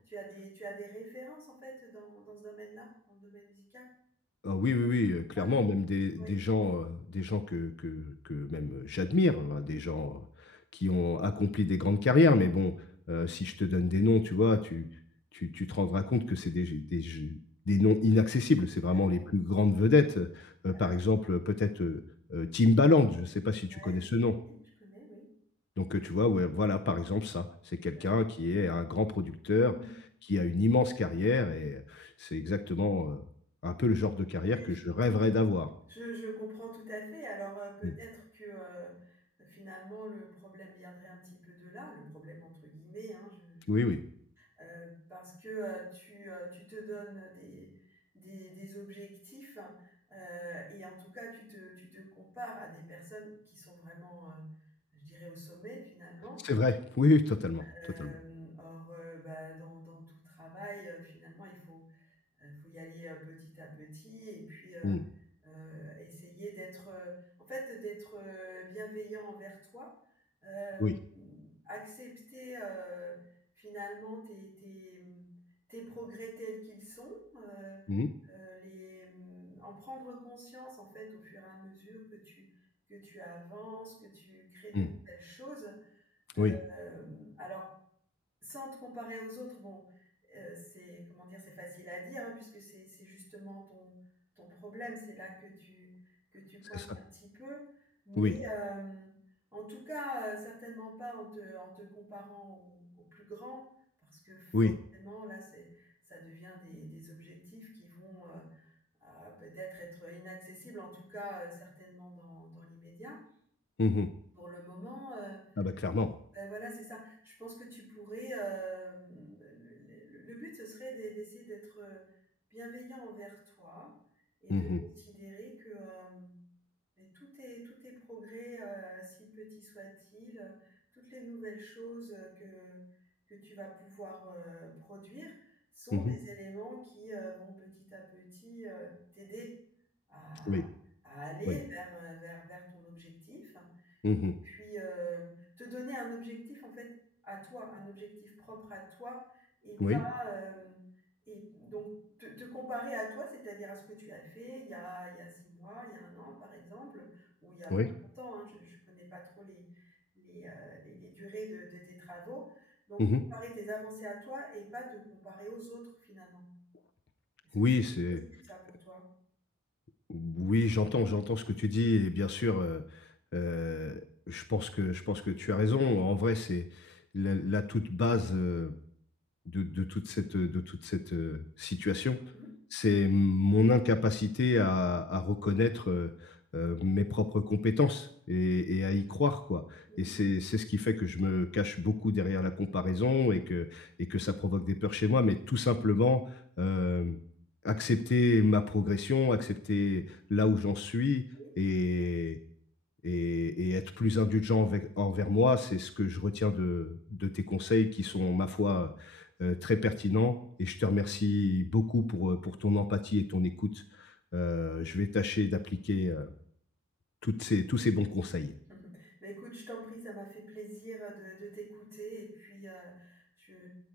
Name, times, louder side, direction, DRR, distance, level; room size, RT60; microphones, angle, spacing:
voice 1, 0.1-3.9 5.4-5.5 6.2-6.4 9.6-9.8 18.9-19.0 20.7-20.9 23.5-24.0 24.4-24.5 24.8-25.3 27.9-28.1 29.7-29.9 34.4-34.8 35.9-43.7 44.4-54.4 54.9-56.4 57.6-62.1 62.4-64.9 65.4-67.2 67.5-69.9 70.4-73.2 73.6-75.2 75.7-78.0 78.3-82.4 82.9-85.9 86.3-87.7 88.4-93.9 94.4-95.9 96.3-97.6 98.1-99.1 99.5-103.6 104.2-108.7 109.0-113.2 114.4-115.4 116.3-122.0 122.5-123.9 124.4-124.7 125.0-126.3 127.0-132.8 133.3-135.3 135.8-139.6 140.1-140.7 141.0-144.0 144.4-145.3 145.6-146.9 147.2-150.8 151.3-151.9 152.2-157.9 158.2-163.0 163.3-166.5 167.4-167.6 168.1-168.2 168.4-169.0 182.3-182.5 188.6-188.7 189.9-190.1 201.3-201.5 218.7-223.7, right 1 dB, 10° right, -7 dB, 4.2 m, -46 dB
voice 2, 4.4-12.7 13.1-14.9 15.3-17.4 17.7-20.3 20.6-22.0 22.3-24.3 25.8-29.7 30.3-33.2 33.6-35.7 37.8-37.9 43.7-44.0 56.4-57.6 58.0-58.1 64.8-65.0 70.8-70.9 77.9-78.1 84.7-84.9 86.4-86.5 96.7-96.9 98.2-98.3 104.5-104.7 113.8-114.1 115.6-116.1 124.5-124.8 135.9-136.2 140.5-140.6 141.5-141.6 144.0-144.3 149.8-150.0 157.7-157.9 163.0-163.2 167.5-168.2 170.1-174.0 174.3-178.7 179.5-182.2 182.7-197.2 197.6-201.2 201.6-202.4 203.0-215.6 215.8-216.3 217.2-218.5, left 3 dB, 50° left, 9 dB, 0.4 m, -29 dB
9.2 x 8.4 x 4.7 m, 0.63 s
head